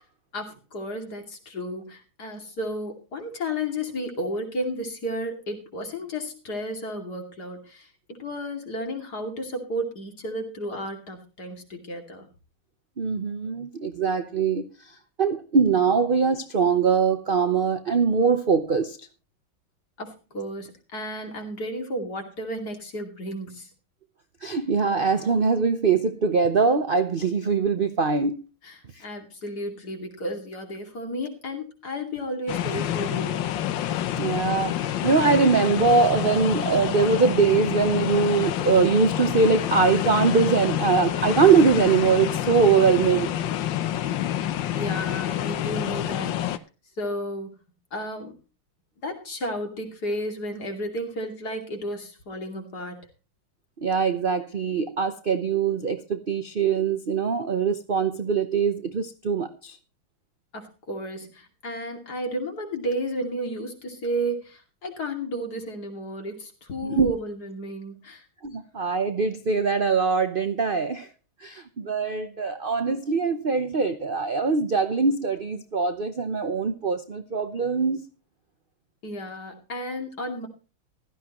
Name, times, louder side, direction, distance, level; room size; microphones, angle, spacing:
voice 1, 0.3-7.9 8.2-12.3 20.0-23.7 28.6-33.4 44.8-46.6 47.0-47.5 47.9-48.3 49.0-53.0 60.5-68.2 71.5-71.6 79.0-80.5, equal, 50° left, 3.1 m, -33 dB
voice 2, 13.0-19.1 24.4-28.5 28.9-29.0 34.2-43.4 53.8-59.8 66.8-67.1 68.4-71.1 71.4-78.0, right 5 dB, 60° right, 0.5 m, -22 dB
sound 1, 32.5-46.6, left 12 dB, 70° left, 1.4 m, -28 dB
16.0 x 13.0 x 3.0 m
omnidirectional pair, 2.2 m